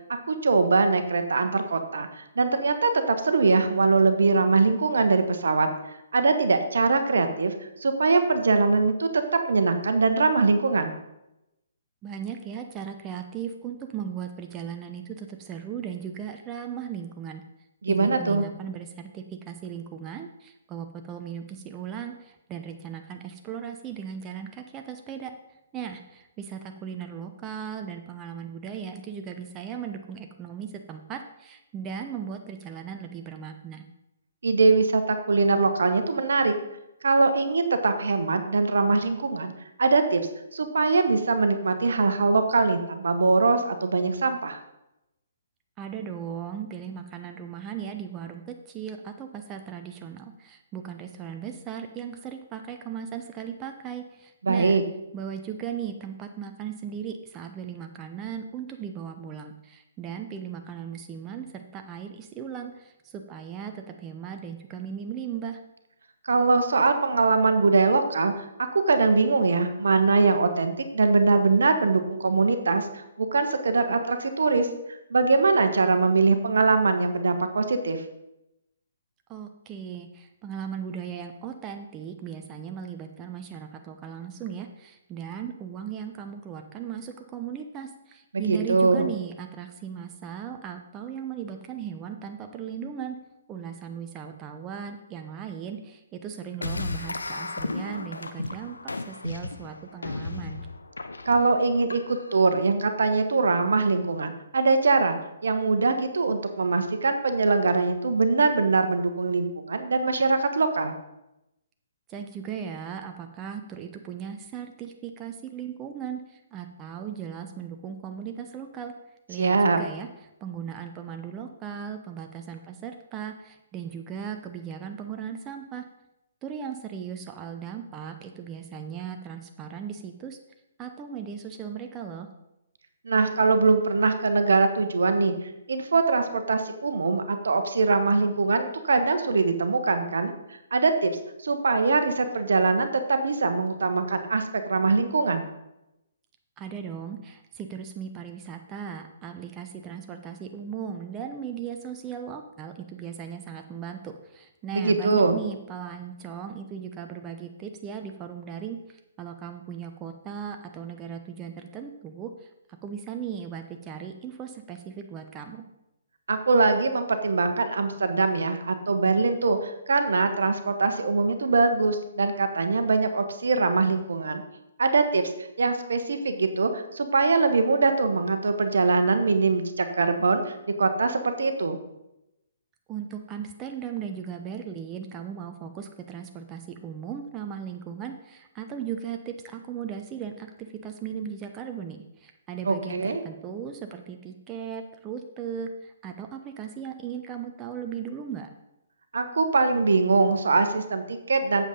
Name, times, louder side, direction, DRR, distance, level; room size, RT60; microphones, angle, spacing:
voice 1, 0.3-5.7 6.1-7.5 7.8-9.2 9.5-11.0 17.8-18.4 34.4-36.5 37.0-39.5 39.8-40.2 40.5-44.6 54.4-54.8 66.2-68.3 68.7-72.9 73.2-74.7 75.1-78.0 88.3-89.1 101.3-110.9 119.4-119.8 133.0-135.3 135.7-140.3 140.7-145.5 154.7-155.4 166.3-174.4 174.8-175.3 175.6-180.5 180.8-181.8 192.6-193.2 199.1-201.7, right 3 dB, 65° right, 8 dB, 1.1 m, -22 dB
voice 2, 12.0-17.4 17.9-25.3 25.7-33.9 45.8-54.8 55.1-65.6 79.3-93.2 93.5-98.8 99.1-100.7 112.1-118.9 119.3-125.8 126.4-130.4 130.8-132.3 146.6-162.5 162.8-165.7 182.9-198.5, right 8 dB, 20° right, 5 dB, 0.7 m, -37 dB
sound 1, 96.6-102.4, left 3 dB, 80° left, 0.7 m, -34 dB
8.2 x 7.4 x 5.3 m, 0.90 s
figure-of-eight pair, 130°, 0 cm